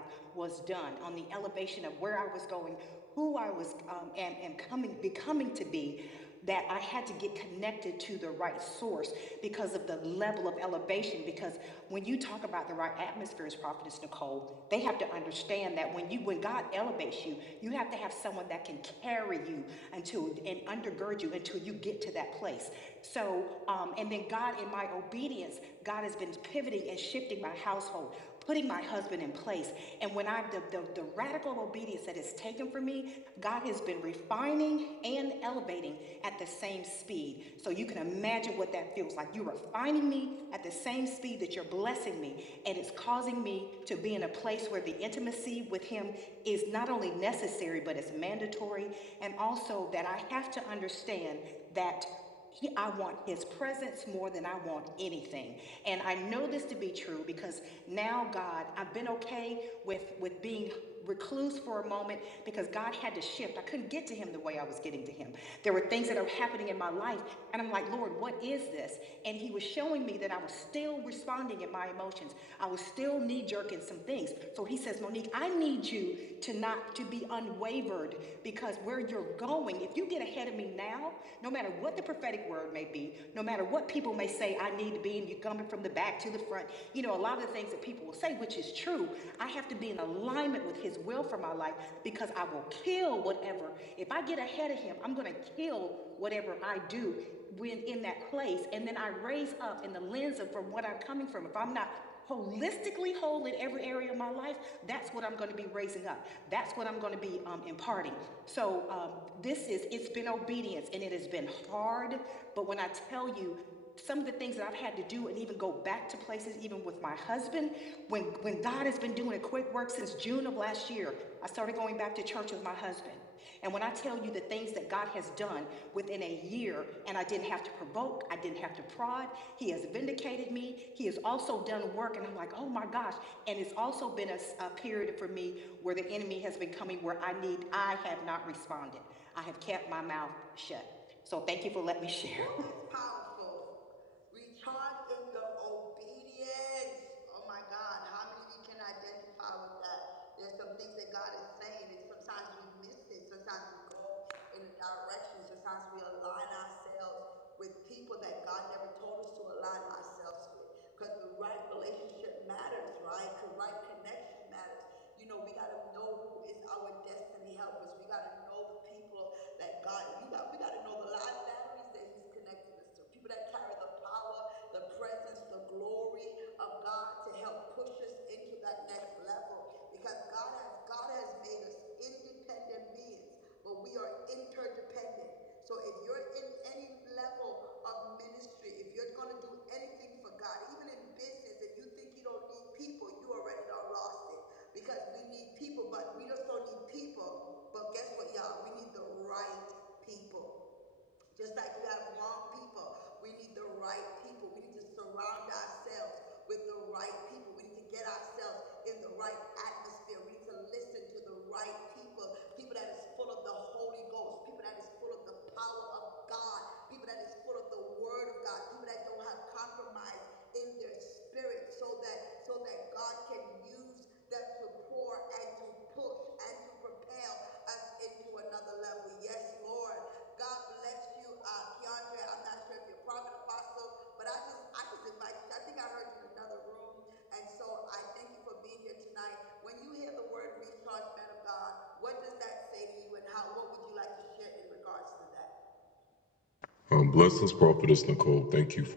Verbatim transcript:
was done, on the elevation of where I was going, who I was um, and, and coming, becoming to be, that I had to get connected to the right source because of the level of elevation. Because when you talk about the right atmospheres, Prophetess Nicole, they have to understand that when you, when God elevates you, you have to have someone that can carry you until and undergird you until you get to that place. So, um, and then God, in my obedience, God has been pivoting and shifting my household, putting my husband in place. And when I, the, the, the radical obedience that is taken from me, God has been refining and elevating at the same speed. So you can imagine what that feels like. You're refining me at the same speed that you're blessing me. And it's causing me to be in a place where the intimacy with him is not only necessary, but it's mandatory. And also that I have to understand that He, I want his presence more than I want anything. And I know this to be true because now, God, I've been okay with, with being recluse for a moment because God had to shift. I couldn't get to him the way I was getting to him. There were things that are happening in my life and I'm like, Lord, what is this? And he was showing me that I was still responding in my emotions. I was still knee-jerking some things. So he says, Monique, I need you to not to be unwavered, because where you're going, if you get ahead of me now, no matter what the prophetic word may be, no matter what people may say I need to be, and you're coming from the back to the front, you know, a lot of the things that people will say, which is true, I have to be in alignment with his will for my life, because I will kill whatever. If I get ahead of him, I'm going to kill whatever I do when in that place. And then I raise up in the lens of from what I'm coming from. If I'm not holistically whole in every area of my life, that's what I'm going to be raising up. That's what I'm going to be um, imparting. So um, this is, it's been obedience and it has been hard. But when I tell you, some of the things that I've had to do and even go back to places, even with my husband, when, when God has been doing a quick work since June of last year, I started going back to church with my husband. And when I tell you the things that God has done within a year, and I didn't have to provoke, I didn't have to prod, he has vindicated me. He has also done work, and I'm like, oh my gosh. And it's also been a, a period for me where the enemy has been coming where I need, I have not responded. I have kept my mouth shut. So thank you for letting me share. Recharge in the obedience. Oh my God, how many can identify with that? There's some things that God is saying, and sometimes we miss it. Sometimes we go in a direction. Sometimes we align ourselves with people that God never told us to align ourselves with. Because the right relationship matters, right? The right connection matters. You know, we got to know who is our destiny helpers. We got to know the people that God, you got, we got to know the live batteries that he's connected us to. People that carry the power, the presence, the glory of God to help push us into that next level. Because God has, God has made us independent beings, but we are interdependent. So if you're in any level of ministry, if you're going to do anything for God, even in business, if you think you don't need people, you already done lost it. Because we need people, but we just don't need people. But guess what, y'all? We need the right people. Just like we have wrong people, we need the right people. We need to surround ourselves with the right people. We need to get ourselves in the right atmosphere. We need to listen to the right people. People that is full of the Holy Ghost. People that is full of the power of God. People that is full of the Word of God. People that don't have compromise in their spirit, so that so that God can use them to pour and to push and to propel us into another level. Yes, Lord. God bless you, uh, Keandre. I'm not sure if you're prophet, apostle, but I just, I just invite you. I think I heard you in another room, and so I thank you for being here tonight. When you hear the word recharge, man of God, what does that say to you, and how? What would you like to share in regards to that? Um, blessings, Prophetess Nicole. Thank you. For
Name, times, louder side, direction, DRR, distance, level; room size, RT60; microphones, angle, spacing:
voice 1, 0.0-14.4 14.7-40.3 40.6-51.4 51.7-52.0 52.5-95.9 96.2-102.0 102.3-113.5 114.0-121.1 121.4-140.3 140.5-140.8 141.3-142.5, equal, ahead, 2 dB, 2.1 m, -38 dB
voice 2, 142.3-143.7 144.3-150.0 150.4-157.2 157.6-179.7 179.9-183.3 183.6-185.3 185.7-197.4 197.7-199.6 200.0-200.5 201.4-220.2 220.5-224.0 224.3-245.5, right 2 dB, 85° right, 6 dB, 3.9 m, -44 dB
voice 3, 246.9-248.9, left 3 dB, 40° left, 14 dB, 0.6 m, -25 dB
25.5 x 17.0 x 9.5 m, 2.1 s
head